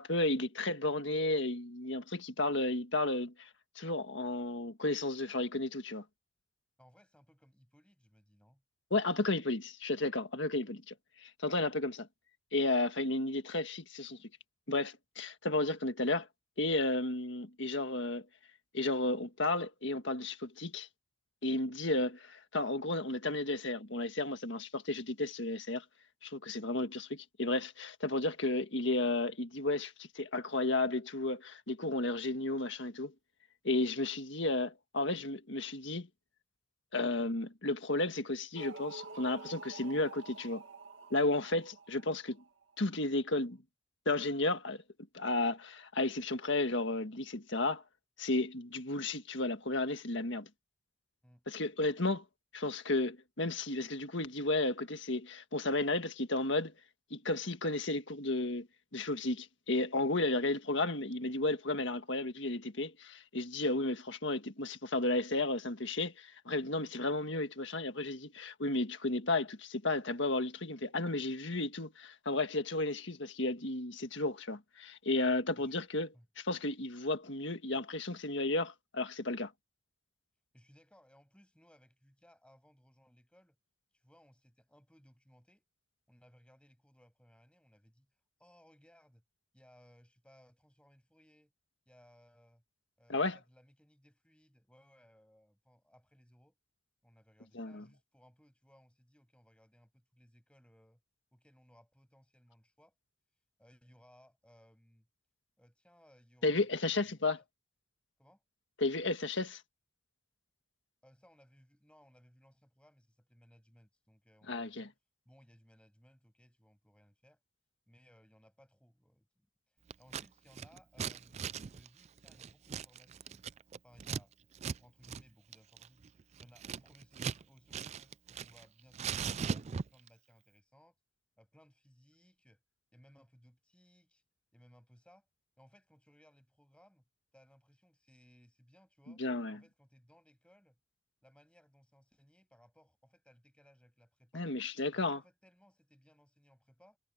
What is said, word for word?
peu, il est très borné. Il y a un truc qu'il parle, il parle toujours en connaissance de, genre il connaît tout, tu vois. En vrai, c'est un peu comme Hippolyte, je me dis, non? Ouais, un peu comme Hippolyte. Je suis assez d'accord. Un peu comme Hippolyte, tu vois. T'entends, il est un peu comme ça. Et enfin, euh, il a une idée très fixe sur son truc. Bref, ça pour dire qu'on est à l'heure. Et euh, et genre euh, et genre on parle et on parle de chip optique. Et il me dit, enfin, euh, en gros, on a terminé de S A R. Bon, la S A R, moi, ça m'a insupporté. Je déteste la S A R. Je trouve que c'est vraiment le pire truc. Et bref, ça pour dire que il est, euh, il dit ouais, chip optique, c'est incroyable et tout. Les cours ont l'air géniaux, machin et tout. Et je me suis dit, euh, en fait, je me suis dit, euh, le problème, c'est qu'aussi, je pense, qu'on a l'impression que c'est mieux à côté, tu vois. Là où en fait, je pense que toutes les écoles d'ingénieurs, à, à exception près, genre l'I X, et cetera, c'est du bullshit, tu vois. La première année, c'est de la merde. Parce que honnêtement, je pense que même si, parce que du coup, il dit ouais, à côté, c'est bon, ça m'a énervé parce qu'il était en mode, il, comme s'il connaissait les cours de, de chip optique. Et en gros, il avait regardé le programme, il m'a dit ouais, le programme, elle est incroyable et tout, il y a des T P. Et je dis ah oui, mais franchement, moi, c'est pour faire de l'A S R, ça me fait chier. Après, il me dit non, mais c'est vraiment mieux et tout machin. Et après, j'ai dit oui, mais tu connais pas et tout, tu sais pas, t'as beau avoir le truc. Il me fait ah non, mais j'ai vu et tout. Enfin bref, il a toujours une excuse parce qu'il a dit, il sait toujours, tu vois. Et euh, t'as pour dire que je pense qu'il voit mieux, il a l'impression que c'est mieux ailleurs, alors que c'est pas le cas. Je suis d'accord. Et en plus, nous, avec Lucas, avant de rejoindre l'école, tu vois, on s'était un peu documenté. On avait regardé les cours de la première année. On avait dit, oh, regarde, il y a, euh, je sais pas, transformer le Fourier. Il y a, euh, ah ouais y a de la mécanique des fluides. Ouais, ouais, euh, après les euros. On avait regardé ça juste pour un peu, tu vois, on s'est dit, ok, on va regarder un peu toutes les écoles euh, auxquelles on aura potentiellement le choix. Il euh, y aura, euh, euh, tiens, il y aura... T'as vu S H S ou pas? Comment? T'as vu S H S? Euh, ça, on avait vu, non, on avait vu l'ancien programme, mais ça s'appelait management. Donc, euh, on ah, ok. Bon, il y a du management, ok, tu vois, on peut rien faire, mais il euh, n'y en a pas trop. Euh. Ensuite, il y en a, euh, je me dis, tiens, il y a beaucoup d'informatique. Enfin, il y a, entre guillemets, beaucoup d'informatique. Il y en a au premier semestre, au second semestre, on va bien faire plein de matières intéressantes, euh, plein de physique, il y a même un peu d'optique, il y a même un peu ça. Et en fait, quand tu regardes les programmes, tu as l'impression que c'est bien, tu vois. Bien, ouais. En fait, quand tu es dans l'école, la manière dont c'est enseigné par rapport, en fait, t'as le décalage avec la prépa. Ouais, mais je suis d'accord. En fait, tellement c'était bien enseigné en prépa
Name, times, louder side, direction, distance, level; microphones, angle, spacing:
voice 1, 0.0-3.5 3.8-6.0 8.9-12.1 12.5-14.2 14.7-16.3 16.6-18.3 18.7-20.9 21.4-25.8 26.2-33.1 33.6-36.1 36.9-40.6 41.1-42.4 42.8-43.6 44.1-44.8 45.1-47.8 48.2-50.5 51.5-52.2 52.5-56.7 57.1-58.7 58.9-76.1 76.4-79.5 93.1-93.4 97.6-97.8 106.4-107.4 108.8-109.6 114.5-114.9 139.2-139.6 144.3-145.2, left 2 dB, 60° left, 1.7 m, -33 dB
voice 2, 6.8-8.6 51.2-51.4 75.5-75.9 76.1-76.3 80.5-83.6 83.9-85.6 86.1-88.1 88.4-89.2 89.5-91.5 91.9-92.6 93.0-96.6 97.0-101.0 101.3-102.9 103.6-105.1 105.6-107.4 108.2-108.4 111.0-114.9 115.3-117.4 117.9-123.5 123.8-124.3 124.8-131.0 131.4-132.6 132.9-134.2 134.5-135.3 135.6-137.0 137.3-139.2 139.5-140.8 141.2-144.5 144.9-147.0, equal, 5° left, 7.7 m, -64 dB
sound 1, 38.5-42.8, right 4 dB, 65° right, 2.1 m, -49 dB
Scissors, 119.9-120.3 120.5-124.2 124.5-124.8 125.0-125.2 125.5-127.4 127.7-128.6 128.9-130.1, right 6 dB, 30° right, 0.3 m, -39 dB
head